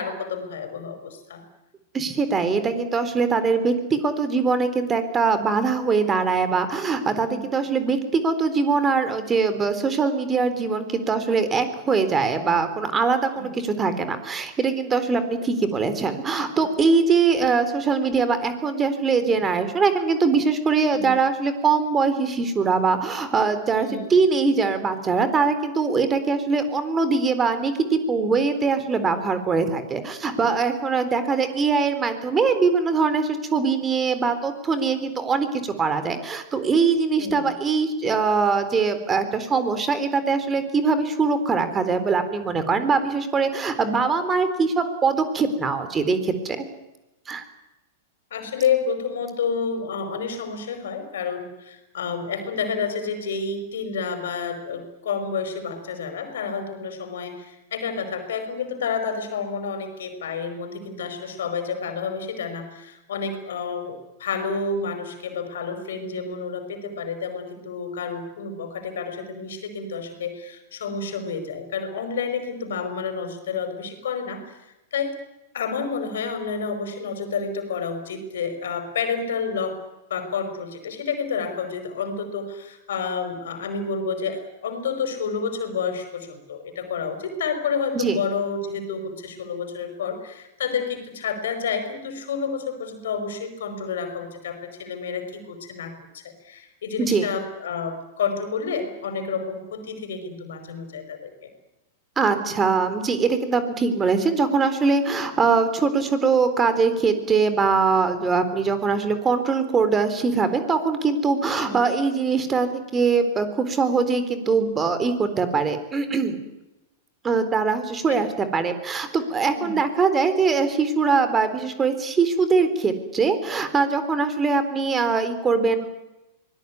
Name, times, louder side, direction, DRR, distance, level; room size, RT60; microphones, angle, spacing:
voice 1, 0.0-1.4 7.2-7.6 13.3-13.5 20.9-21.2 23.8-24.1 30.4-30.5 37.2-37.5 48.3-74.5 74.9-75.1 75.5-79.8 80.1-101.5 111.6-111.8 118.1-118.2 119.5-119.8, left 5 dB, 70° left, 9 dB, 5.2 m, -29 dB
voice 2, 1.9-46.7 47.3-47.4 87.9-88.2 97.0-97.3 102.2-116.4 117.2-125.9, right 4 dB, 20° right, 10 dB, 3.8 m, -22 dB
24.0 x 19.0 x 9.5 m, 0.99 s
hypercardioid pair, 105°, 0 cm